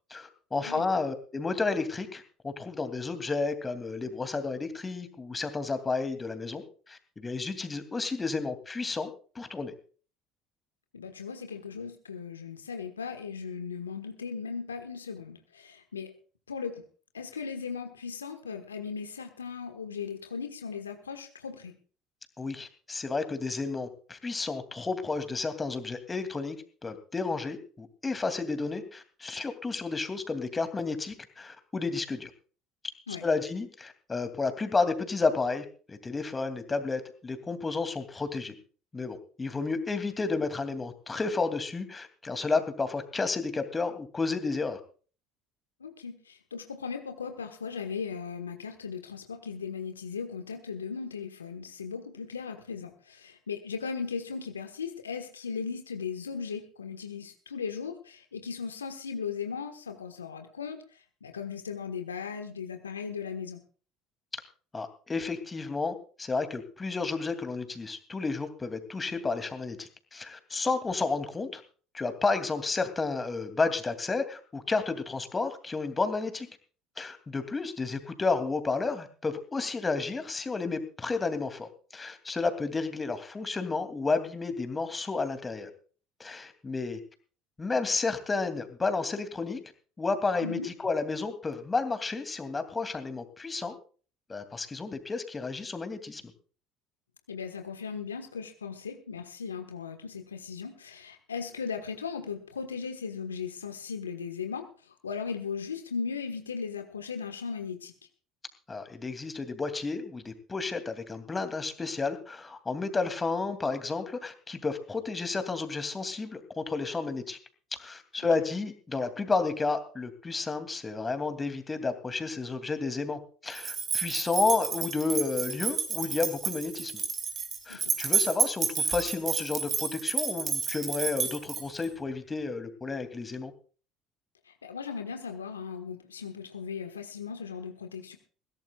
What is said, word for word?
Enfin, heu, les moteurs électriques qu'on trouve dans des objets comme, heu, les brosses à dents électriques ou certains appareils de la maison, eh bien, ils utilisent aussi des aimants puissants pour tourner. Et bah, tu vois, c'est quelque chose que je ne savais pas et je ne m'en doutais même pas une seconde. Mais pour le coup, est-ce que les aimants puissants peuvent abîmer certains objets électroniques si on les approche trop près? Oui, c'est vrai que des aimants puissants trop proches de certains objets électroniques peuvent déranger ou effacer des données, surtout sur des choses comme des cartes magnétiques ou des disques durs. Ouais. Cela dit, heu, pour la plupart des petits appareils, les téléphones, les tablettes, les composants sont protégés. Mais bon, il vaut mieux éviter de mettre un aimant très fort dessus, car cela peut parfois casser des capteurs ou causer des erreurs. OK. Donc je comprends mieux pourquoi parfois j'avais, heu, ma carte de transport qui se démagnétisait au contact de mon téléphone. C'est beaucoup plus clair à présent. Mais j'ai quand même une question qui persiste. Est-ce qu'il existe des objets qu'on utilise tous les jours et qui sont sensibles aux aimants sans qu'on s'en rende compte? Bah, comme justement des badges, des appareils de la maison. Alors effectivement, c'est vrai que plusieurs objets que l'on utilise tous les jours peuvent être touchés par les champs magnétiques. Sans qu'on s'en rende compte, tu as par exemple certains, heu, badges d'accès ou cartes de transport qui ont une bande magnétique. De plus, des écouteurs ou haut-parleurs peuvent aussi réagir si on les met près d'un aimant fort. Cela peut dérégler leur fonctionnement ou abîmer des morceaux à l'intérieur. Mais même certaines balances électroniques ou appareils Mmh. médicaux à la maison peuvent mal marcher si on approche un aimant puissant, bah, parce qu'ils ont des pièces qui réagissent au magnétisme. Eh bien, ça confirme bien ce que je pensais. Merci, hein, pour, heu, toutes ces précisions. Est-ce que d'après toi, on peut protéger ces objets sensibles des aimants ou alors il vaut juste mieux éviter de les approcher d'un champ magnétique? Alors, il existe des boîtiers ou des pochettes avec un blindage spécial en métal fin, par exemple, qui peuvent protéger certains objets sensibles contre les champs magnétiques. Cela dit, dans la plupart des cas, le plus simple, c'est vraiment d'éviter d'approcher ces objets des aimants puissants ou de euh, lieux où il y a beaucoup de magnétisme. OK. Tu veux savoir si on trouve facilement ce genre de protection ou tu aimerais euh, d'autres conseils pour éviter euh, le problème avec les aimants? Bah, moi, j'aimerais bien savoir, hein, où on peut si on peut trouver, heu, facilement ce genre de protection.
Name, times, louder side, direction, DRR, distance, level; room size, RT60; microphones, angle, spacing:
voice 1, 0.1-9.7 22.4-26.6 26.8-32.3 33.2-38.5 38.9-44.8 64.3-64.4 64.7-71.6 71.9-76.5 77.0-85.7 86.2-87.0 87.6-89.6 90.0-93.7 94.3-96.2 108.7-117.4 117.8-127.0 127.7-133.5, left 4 dB, 20° left, 9 dB, 2.7 m, -31 dB
voice 2, 10.9-16.1 16.5-16.8 17.1-21.7 33.1-33.2 45.8-63.6 90.4-90.7 97.3-107.9 127.7-127.9 134.4-138.2, left 6 dB, 90° left, 6 dB, 1.3 m, -37 dB
sound 1, 123.5-131.9, right 5 dB, 40° right, 3.8 m, -30 dB
21.0 x 16.5 x 2.4 m, 0.40 s
hypercardioid pair, 60°, 0 cm